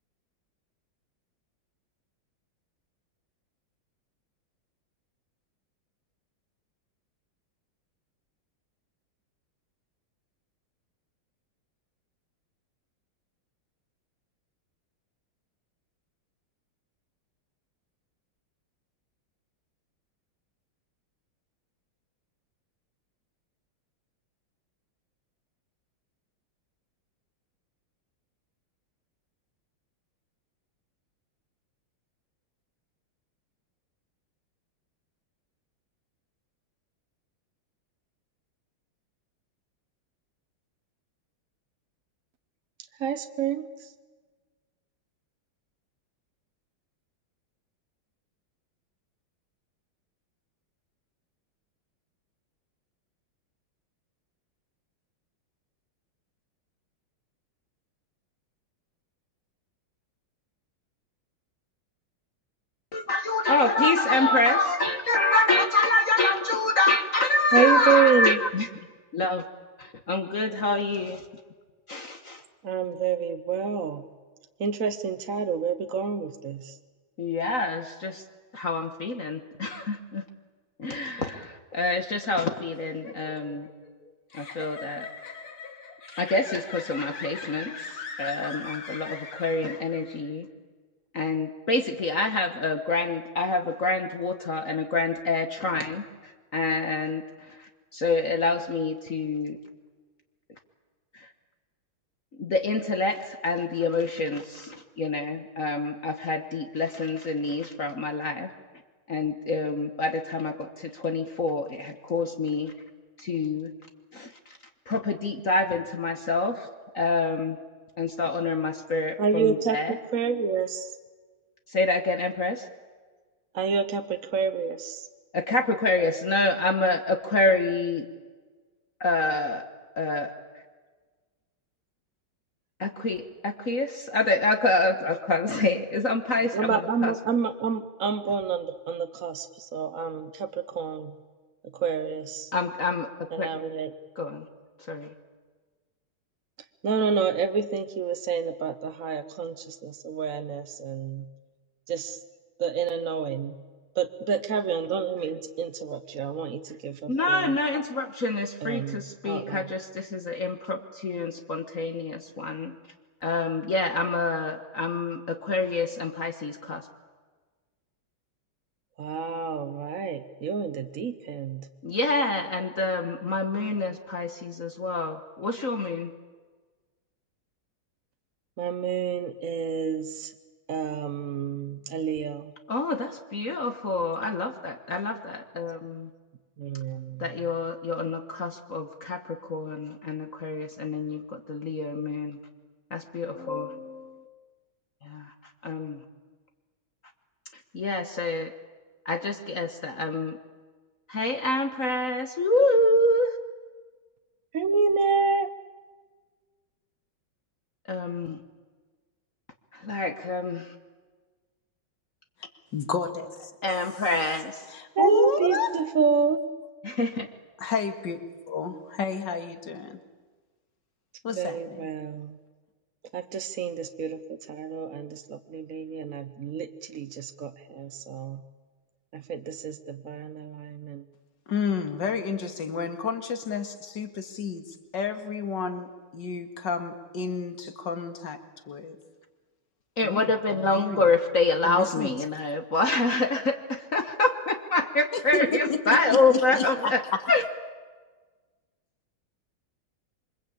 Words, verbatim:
Hi, Springs. Oh, peace, Empress. How you doing? Love. I'm good. How are you? I'm very well. Interesting title. Where we going with this? Yeah, it's just how I'm feeling. uh, it's just how I'm feeling. Um, I feel that. I guess it's because of my placements. Um, I have a lot of Aquarian energy, and basically, I have a grand. I have a grand water and a grand air trine, and so it allows me to the intellect and the emotions. You know, um, I've had deep lessons in these throughout my life, and um, by the time I got to twenty-four, it had caused me to proper deep dive into myself, um, and start honoring my spirit Are you a from there. Capricornus? Say that again, Empress. Are you a Capricornus? A Capricornus? No, I'm a Aquari. Uh, uh, Aqui Aquarius. I don't. I can't. I can't say it. It's I'm Pisces. I'm I'm a, on the I'm a, cusp. I'm a, I'm I'm born on the on the cusp, so I'm Capricorn, Aquarius, I'm. I'm. and Aqu- I relate. Go on. Sorry. No, no, no. Everything you were saying about the higher consciousness, awareness, and just the inner knowing. But but carry on. Don't let me in- interrupt you. I want you to give a No, full no interruption. Is free to um speak. I outline. just this is an impromptu and spontaneous one. Um, yeah, I'm a I'm Aquarius and Pisces cusp. Wow, right. You're in the deep end. Yeah, and um, my moon is Pisces as well. What's your moon? My moon is um a Leo. Oh, that's beautiful. I love that. I love that. Um, Yeah. that you're you're on the cusp of Capricorn and Aquarius, and then you've got the Leo moon. That's beautiful. Yeah. Um. Yeah. So I just guess that um. Hey, Empress. Woo. I'm in there. Um. Like um. Goddess. Empress. Hello, Ooh. beautiful. Hey, beautiful. Hey, how you doing? What's Very happening? well. I've just seen this beautiful title and this lovely lady, and I've literally just got here, so I think this is divine alignment. Mm, very interesting. When consciousness supersedes everyone you come into contact with. It would Oh have been boy. longer if they I'm allowed listening me, you to know, but my Aquarius title, but I'm like,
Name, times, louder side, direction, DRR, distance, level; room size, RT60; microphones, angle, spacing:
voice 1, 43.0-43.9 67.5-68.4 72.6-74.0 74.6-76.8 119.2-121.0 123.5-125.1 136.5-141.2 141.6-142.5 143.3-143.9 146.8-151.3 151.9-152.2 152.6-153.6 153.9-157.5 158.6-159.7 169.0-171.7 178.6-180.3 180.7-182.5 186.6-187.3 204.5-205.5 215.0-216.4 221.3-222.4 223.1-228.4 229.1-231.0, right 6 dB, 50° right, 8 dB, 1.2 m, -28 dB
voice 2, 62.9-68.7 69.1-69.4 69.8-71.2 71.9-72.4 77.2-78.2 78.5-80.2 80.8-83.7 84.3-85.1 86.2-90.5 91.1-97.2 97.5-99.6 101.1-101.3 102.4-108.5 109.1-112.7 113.2-113.7 114.1-114.6 114.9-116.7 116.9-117.6 118.0-119.9 121.7-122.6 125.3-128.1 129.0-129.6 130.0-130.3 132.8-137.1 142.5-143.5 144.2-144.5 144.9-145.1 157.1-162.7 163.2-166.9 171.8-176.1 182.7-186.1 187.2-192.4 192.9-194.3 195.0-195.3 195.6-196.0 197.7-198.5 199.0-200.4 201.1-203.4 207.9-208.4 209.7-210.7 213.6-214.6 216.8-217.3 240.0-247.0 247.3-247.4, left 3 dB, 45° left, 7 dB, 1.6 m, -26 dB
sound 1, 82.7-90.3, left 5 dB, 80° left, 2.9 m, -40 dB
voice 3, 212.7-213.5 214.7-215.7 217.6-218.2 218.5-220.0 221.2-221.8 231.5-238.4 238.7-239.0 240.0-241.0 241.6-242.2 245.1-245.8 246.1-246.9, left 5 dB, 60° left, 8 dB, 2.5 m, -31 dB
27.0 x 24.5 x 8.5 m, 1.4 s
omnidirectional pair, 2.2 m